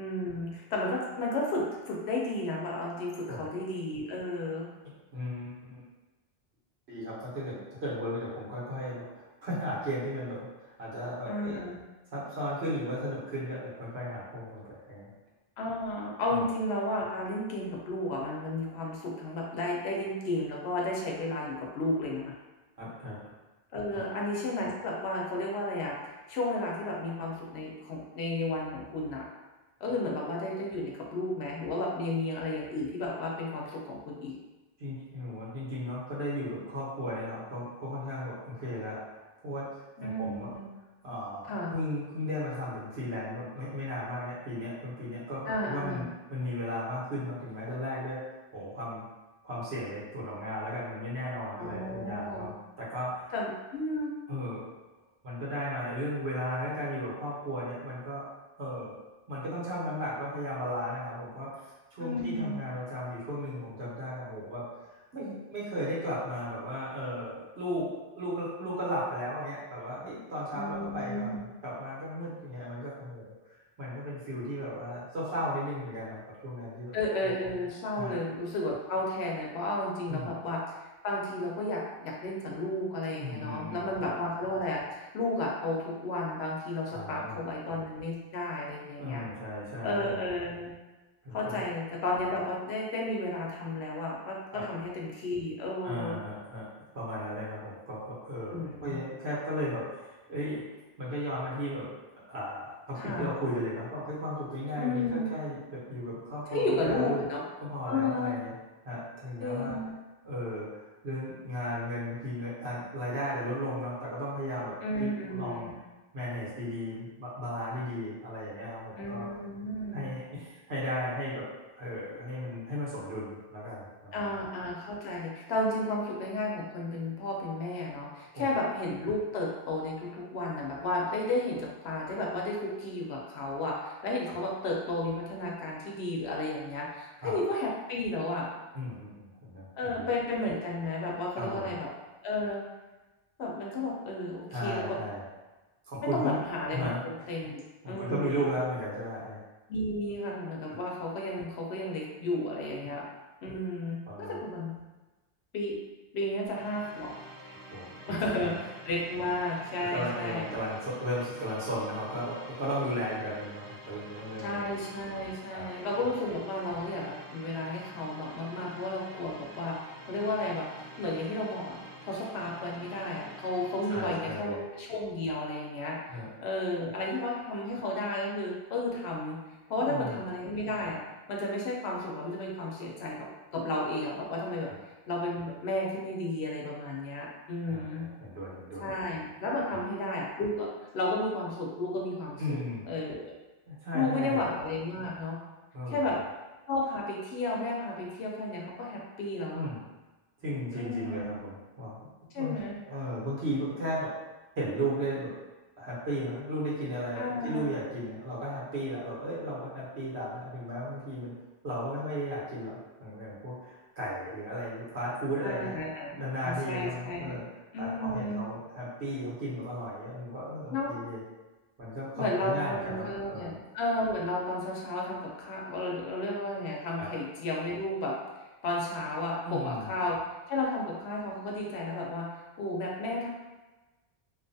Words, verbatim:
อืม แต่มันก็ มันก็ฝึก ฝึกได้ดีนะ แบบเอาจริง ๆ ฝึกเขาได้ดี เออ อืม ดีครับ ถ้า ถ้าเกิด ถ้าเกิดเวิร์กเดี๋ยวผมค่อย ๆ ค่อยหาเกมที่มันแบบอาจจะแบอืบ เอ๊ะ ม ซับซ้อนขึ้น หรือว่าสนุกขึ้น ก็เดี๋ยวค่อย ๆ หาข้อมูลกัน อย่างงั้น อะฮะ เอาอืม จริง ๆ แล้วอะ การเล่นเกมกับลูกอะ มัน มันมีความสุขทั้งแบบได้ ได้เล่นเกม แล้วก็ได้ใช้เวลาอยู่กับลูกเลยนะ ครับ อา เออ อันนี้ใช่ไหม ที่แบบว่า เขาเรียกว่าอะไรอะ ช่วงเวลาที่แบบมีความสุขใน ของ ใน ในวันของคุณน่ะ ก็คือเหมือนแบบว่าได้ ได้อยู่กับลูกไหม? หรือว่าแบบยังมีอะไรอย่างอื่นที่แบบว่าเป็นความสุขของคุณอีก? จริง ๆ ผมว่าจริง ๆ เนาะ ก็ได้อยู่กับครอบครัวเนี่ยเนาะ ก็ ก็ค่อนข้างแบบโอเคแล้ว เพราะว่าออืย่างผมม อะ อ่า ค่เพิ่ะ ง เพิ่งได้มาทำเป็น Freelance แบบไม่ ไม่นานมากเนี่ย ปีเนี้ย ต้นปีเนี้ย ก็อคิดว่าา มัน ๆ มันมีเวลามากขึ้นเนาะ ถึงแม้จะแลกด้วย โอ้โฮ ความ ความเสี่ยงในส่วนของงานแล้วกัน มันไม่แน่นอนอ๋อ อะไรหลาย ๆ อย่างเนาะ แต่ก็ แต่ อืม เออ มันก็ได้มาในเรื่องเวลา และการอยู่กับครอบครัวเนี่ย มันก็ เอ่อ มันก็ต้องชั่งน้ำหนัก ก็พยายามบาลันซ์อะครับผม ก็ชอ่ืวงที่ทำงม านประจำอยู่ช่วงหนึ่ง ผมจำได้ โอ้โฮ แบบไม่ ไม่เคยได้กลับมาแบบว่า เอ่อ ลูก ลูกก็ ลูกก็หลับไปแล้ว อย่างเงี้ย แบบว่า เฮ้ย ตอนเช้าเราก็ไปก่อน อืม กลับมาก็มืด อย่างเงี้ย มันก็ โอ้โฮ มันก็เป็นฟีลที่แบบว่าเศร้า ๆ นิดหนึ่งเหมือนกันครับกับช่วงนั้นที่แบเออ บ โอ้โฮ ๆ ๆ เศร้าเลย รู้สึกแบบเศร้าแทนเลย เพราะเอาจริง ๆ แล้วแบอืม บว่า บางทีเราก็อยาก อยากเล่นกับลูก อะไรออยื่างเงี้ยเนาะ แล้วม ๆ ๆ มันแบบว่า เขาเรียกว่าอะไรอะ ลูกอะโตทุกวัน บางทีเราอสตาร์ปเขาไว้ตอนา นั้นไม่ได้ อะไรอย่างเงี้ย เออ ใช่ เออ ๆ ๆ เข้าใจเลย แต่ตอนนี้แบบว่าได้ ได้มีเวลาทำแล้วอะ ก็ ก็ทครับ ำให้เต็มที่ เออ อา ๆ ๆ ประมาณนั้นเลยครับผม ก็ ก็ เออ อืก็ยัง ม แค่ ก็เลยแบบ เฮ้ย มันก็ย้อนมาที่แบบ อ่า คtopic ่ที่เราะ คุยกันเลยเนาะ ก็ เฮ้ย ความสุขง่าอืย ๆ วันนี้ก็แค่ม แบบอยู่กับครอบแคค่อยู่กับลูกอดูแลลูกะเนาะ ก็พอเออ แล้ว อะไรอย่างเงี้ยครับ ถึงจแมริ้ว่า ง เอ่อ เรื่องงานเงินบางทีเงิน อะ รายได้อาจจะลดลงเนาะ แต่ก็ต้องพยายามแบบ อืเฮ้ย ลอง ม manage ดี ๆ บา บาลันซ์ดี ๆ อะไรอย่างเงี้ยครับผม อืก็ให้ ม ให้ได้ ให้แบบ เอ่อ ให้มัน ให้มันสมดุลแล้วกัน ประอมาณนี้ า ๆ เข้าใจเลย แต่เอาจริง ๆ ความสุขง่าย ๆ ของคนเป็นพ่อเป็นแม่อะเนาะ แคโอ่้ แบบเห็นลูกเติบโตในทุก ๆ วันน่ะ แบบว่าได้ ได้เห็นกับตา ได้แบบว่าได้คลุกคลีอยู่กับเขาอะ แล้วเห็นเขาแบบเติบโตมีพัฒนาการที่ดี หรืออะไรอย่างเงี้ย แคค่รับ นี้ก็แฮปปีแล้วอะ อืม ๆ ๆ เออ ๆ เป็น เป็นเหมือนกันไหม? แบบว่า เขคาเรรัียกว่าอะไร บผม แบบ เออ แบบมันก็แบบ เออ โอเค ใแล้วแบบ ช่ ๆ ของคุณกไม่ต้องแ็ บบหาอะไรมาอะฮะ เติมเต็ม ขออืงคุณก็มีลูกม แล้วเหมือนกันใช่ไหม? อา มี มีค่ะ เหมือนกับว่าเขาก็ยัง เขาก็ยังเล็กอยู่ อะไรอย่างเงี้ย อืม ประมน่าจะาณ ประมาณ ปี ปีนี้น่าจะ ห้า ขวบ โอ้โฮ เล็กมาก ใชกำลัง เอ่อ ่ ๆ กำลัง ซ เริ่ม กำลังซนนะครับ ก็ ก็ต้องดูแลอีกแบบหนึ่งเนาะ เออ ต้องเริ่ใชม ่ ครับ ๆ ๆ เราก็รู้สึกแบบว่าเราอยากแบบมีเวลาให้เขาแบบมาก ๆ เพราะว่าเรากลัวแบบว่า เขาเรียกว่าอะไร แบบเหมือนอย่างที่เราบอกอะ เขาสตาร์ปไว้ไม่ได้อะ เขา เขาใมีวัยเนี้ชย่ แค่แบบๆ ช่วงเดียว อะไรอย่างเงี้ย เออ เออ อะไรที่เขาทำให้เขาได้ ก็คือ ก็คือทำ เพราะว่าถ้าเกิดทำอะไรให้ไม่ได้อะ มันจะไม่ใช่ความสุข แล้วมันจะเป็นความเสียใจกับ กับเราเองอะ แบบว่าทำไมแบบเราเป็นแบบแม่ที่ไม่ดี อะไรประมาณเนี้ย อืออา ฮึ ๆ เห็นด้วย ใช่ แล้วเราทๆ อืม ำให้ได้อะ ลูกก็ เราก็มีความสุข ลูกก็มีความสุข อืม เออ ใชลูกไม่่ ๆ ได้หวังอะไรมากเนาะ เแค่แบบออ พ่อพาไปเที่ยว แม่พาไปเที่ยว แค่เนี้ยเขาก็แฮปปีแล้วออืม ะ จริง อืจริง ๆ เลยครับม ผม ว่า บาง ใช่ไหม? เออ บางทีแบบแค่แบบเห็นลูกได้แบบแฮปปีเนาะ ลูกได้กินอะไรเที่ลูกออ อยากกินเนี่ย เราก็แฮปปีแล้ว แบบ เฮ้ย เราก็แฮปปีตามแล้ว ถึงแม้ว่าบางทีมัน เราก็ไม่ค่อยอยากกินหรอก อย่าง อย่างพวกไก่ หรืออะไร ฟาสต์ฟูด ออะา ไรอย่างเงี้ย นๆ อา าน ๆ ทีใเนาะ ช่ เออ ๆ อืแต่พอเห็นเขาม แฮปปี เขากินแบบอร่อย อย่างเงี้ย มันก็ เออ โอเนาเคะ ดี มันก็คเหมอนืโทรอเรลง่ายเหมือนกันเนาะ าทำ เขาเรียกว่าไร เออ เออ เหมือนเราตอนเช้า ๆ ทำกับข้าว เออ เราเรียกว่าไง ทคำรไขับ ่เจียวให้ลูกแบบตอนเช้าอะ โปะกับอืม ข้าว แค่เราทำกับข้าวให้เขา เขาก็ดีใจแล้วแบบว่า โอ้โฮ แบบแม่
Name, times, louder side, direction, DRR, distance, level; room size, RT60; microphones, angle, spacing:
voice 1, 0.0-4.7 11.3-11.8 15.6-22.3 23.7-29.3 29.8-34.4 40.0-40.7 41.5-41.7 45.5-46.1 51.6-52.5 53.3-54.1 62.0-62.6 70.5-71.5 76.9-89.3 89.8-90.7 91.3-96.2 98.5-99.0 103.0-103.3 104.8-105.3 106.5-107.4 107.9-108.3 109.4-110.0 114.8-115.8 119.0-120.1 124.1-138.5 139.8-141.9 142.2-142.6 143.4-145.0 146.0-147.6 147.9-148.5 149.7-153.1 153.4-154.8 155.5-155.8 156.1-157.1 158.1-160.6 164.4-169.8 170.1-170.7 171.0-176.0 176.4-179.4 179.7-181.0 181.3-183.3 183.5-184.7 185.1-188.1 188.8-192.6 192.9-193.3 193.9-195.4 195.9-196.2 196.7-199.7 200.7-201.4 202.3-202.8 207.2-207.7 215.4-216.1 216.4-217.4 217.7-218.5 220.7-220.9 222.2-228.2 228.6-230.2 230.5-233.3, left 2 dB, 85° left, -2 dB, 0.9 m, -33 dB
voice 2, 5.1-5.8 6.9-11.6 12.1-15.1 16.3-16.5 22.8-23.2 23.9-24.1 34.8-39.0 39.4-39.7 40.0-40.5 41.0-46.0 46.3-48.2 48.5-49.0 49.4-52.5 52.8-53.3 54.3-54.6 55.2-58.3 58.6-59.0 59.3-61.5 61.9-64.6 65.1-67.9 68.1-73.3 73.8-77.0 77.9-78.2 80.1-80.3 83.2-84.1 86.9-87.4 89.0-90.2 91.2-91.6 94.5-94.6 95.8-96.7 96.9-100.6 101.0-101.9 102.3-107.2 107.6-108.5 108.8-109.8 110.2-115.7 116.1-119.3 119.9-121.5 121.8-124.3 128.3-128.5 134.3-134.4 137.2-137.4 138.7-140.1 141.4-141.7 144.5-145.2 145.9-146.4 146.7-147.3 147.8-149.4 150.7-150.8 152.8-152.9 154.1-154.4 157.7-158.6 159.8-164.6 165.5-165.7 166.0-166.1 173.9-174.6 176.1-176.3 179.8-180.2 187.6-188.9 189.7-189.8 192.4-192.8 193.7-194.4 195.7-196.1 199.5-199.8 200.4-202.0 202.3-202.5 202.9-204.1 204.5-205.3 205.8-211.3 211.6-215.8 216.1-217.4 217.8-221.2 221.8-223.6 227.0-227.1 229.4-229.9, equal, 85° right, -7 dB, 1.2 m, -35 dB
sound 1, 156.5-174.4, equal, 35° right, 0.4 m, -48 dB
2.6 x 2.3 x 2.6 m, 1.1 s
omnidirectional pair, 1.1 m